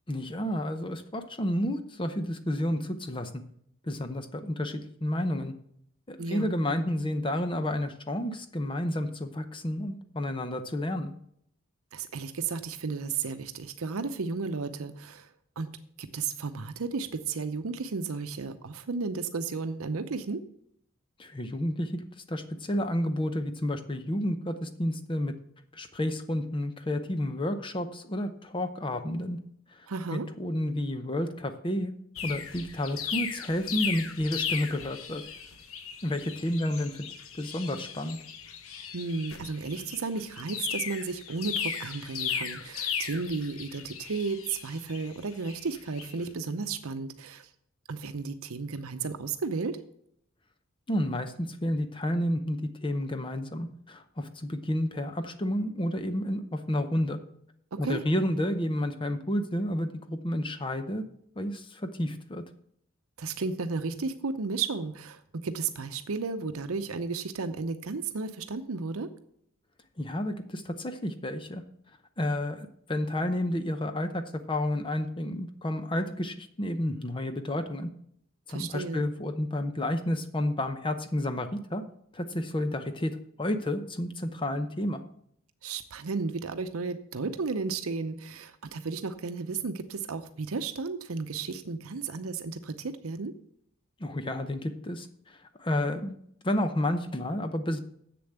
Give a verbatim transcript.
Ja, also es braucht schon Mut, solche Diskussionen zuzulassen, besonders bei unterschiedlichen Meinungen. Äh, Viele Ja. Gemeinden sehen darin aber eine Chance, gemeinsam zu wachsen und voneinander zu lernen. Also, ehrlich gesagt, ich finde das sehr wichtig, gerade für junge Leute. Und gibt es Formate, die speziell Jugendlichen solche offenen Diskussionen ermöglichen? Für Jugendliche gibt es da spezielle Angebote wie zum Beispiel Jugendgottesdienste mit Gesprächsrunden, kreativen Workshops oder Talkabenden. Haha. Methoden wie World Café oder digitale Tools helfen, damit jede Stimme gehört wird. Welche Themen wären denn für dich besonders spannend? Hm, also um ehrlich zu sein, mich reizt, dass man sich ohne Druck einbringen kann. Themen wie Identität, Zweifel oder Gerechtigkeit finde ich besonders spannend. Und werden die Themen gemeinsam ausgewählt? Nun, meistens wählen die Teilnehmenden die Themen gemeinsam, oft zu Beginn per Abstimmung oder eben in offener Runde. Okay. Moderierende geben manchmal Impulse, aber die Gruppen entscheidet, weil es vertieft wird. Das klingt nach einer richtig guten Mischung. Und gibt es Beispiele, wo dadurch eine Geschichte am Ende ganz neu verstanden wurde? Ja, da gibt es tatsächlich welche. Äh, wenn Teilnehmende ihre Alltagserfahrungen einbringen, bekommen alte Geschichten eben neue Bedeutungen. Zum Verstehe. Beispiel wurden beim Gleichnis von barmherzigen Samariter plötzlich Solidarität heute zum zentralen Thema. Spannend, wie dadurch neue Deutungen entstehen. Und da würde ich noch gerne wissen, gibt es auch Widerstand, wenn Geschichten ganz anders interpretiert werden? Oh ja, den gibt es. Äh, Wenn auch manchmal, aber bes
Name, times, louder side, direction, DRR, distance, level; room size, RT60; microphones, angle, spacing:
voice 1, 0.1-3.4 3.8-5.5 6.1-11.1 21.2-25.3 25.7-29.4 29.7-31.9 32.2-35.2 36.0-37.1 37.3-38.2 50.9-57.2 57.8-61.0 61.4-62.4 70.0-71.6 72.2-77.9 78.5-81.8 82.1-85.0 94.0-96.1 96.4-97.8, left 1 dB, 25° left, 9 dB, 0.7 m, -31 dB
voice 2, 6.2-6.5 11.9-15.3 15.6-15.7 16.0-20.4 29.9-30.3 38.9-47.5 47.9-49.8 57.7-58.0 63.2-69.1 78.5-79.0 85.6-93.3, right 4 dB, 75° right, 9 dB, 0.7 m, -33 dB
sound 1, 32.2-46.2, left 7 dB, 75° left, 1.0 m, -36 dB
7.7 x 7.0 x 7.9 m, 0.68 s
head